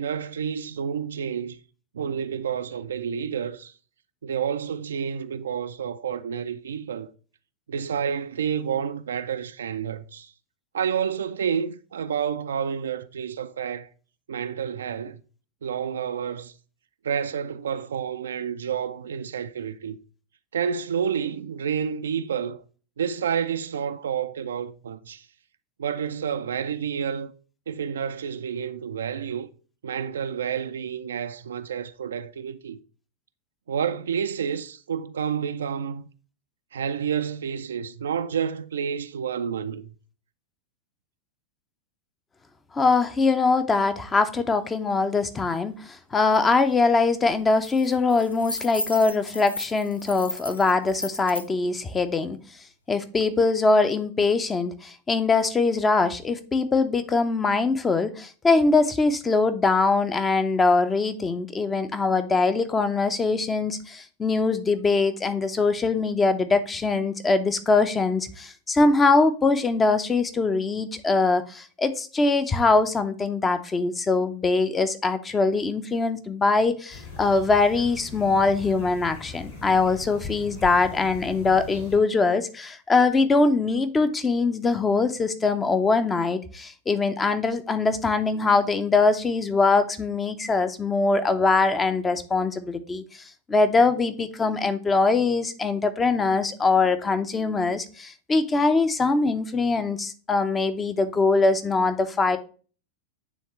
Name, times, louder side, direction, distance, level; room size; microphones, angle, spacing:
voice 1, 0.0-1.6 1.9-3.7 4.2-7.1 7.7-10.3 10.7-13.9 14.3-15.2 15.6-16.5 17.0-20.0 20.5-22.6 23.0-25.3 25.8-27.3 27.7-29.5 29.8-32.8 33.7-36.0 36.7-39.9, right 7 dB, 65° right, 0.4 m, -29 dB
voice 2, 42.7-52.4 52.9-93.2 93.5-102.4, left 3 dB, 15° left, 0.6 m, -22 dB
sound 1, 46.3-46.4 46.8-47.0 47.3-51.5, left 2 dB, 80° left, 0.4 m, -35 dB
sound 2, 76.9-82.0, left 5 dB, 60° left, 3.4 m, -40 dB
9.2 x 3.6 x 3.0 m
figure-of-eight pair, 90°, 0 cm